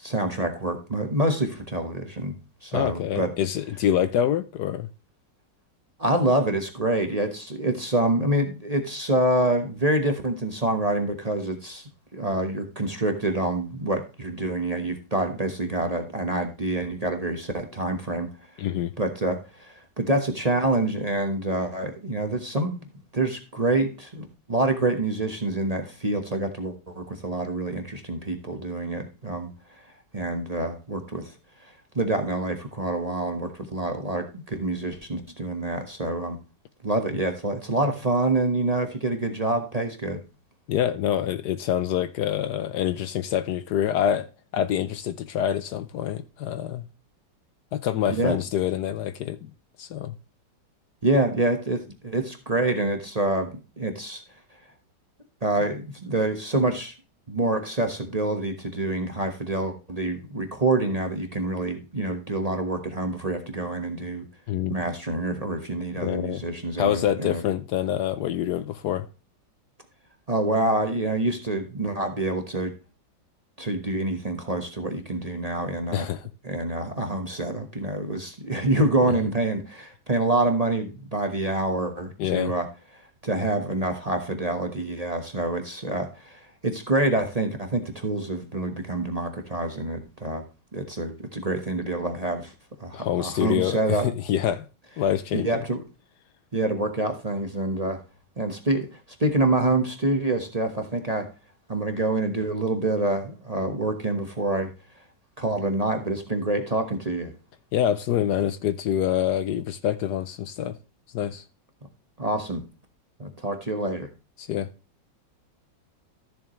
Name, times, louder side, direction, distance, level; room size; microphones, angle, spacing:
voice 1, 0.0-2.4 2.6-3.3 6.0-18.3 19.0-22.7 23.1-29.5 30.1-31.3 31.6-36.4 36.8-40.2 48.1-48.4 51.0-53.5 53.8-54.2 55.4-56.9 57.3-64.3 64.7-67.4 70.3-72.7 73.6-76.1 76.4-82.7 83.2-90.4 90.7-92.5 92.8-94.1 95.3-95.8 96.5-98.0 98.4-98.9 99.2-101.3 101.7-104.7 105.4-107.3 112.2-112.6 113.2-114.1, right 2 dB, 25° right, 1.1 m, -26 dB
voice 2, 2.7-4.9 18.6-18.9 40.7-44.3 44.5-46.8 47.7-49.4 49.8-50.1 64.5-64.7 66.0-66.4 66.8-69.1 75.9-76.3 82.2-82.5 92.9-94.7 95.0-95.6 107.7-110.8 111.1-111.4 114.4-114.7, left 10 dB, 70° left, 1.1 m, -26 dB
13.5 x 7.1 x 3.1 m
omnidirectional pair, 2.0 m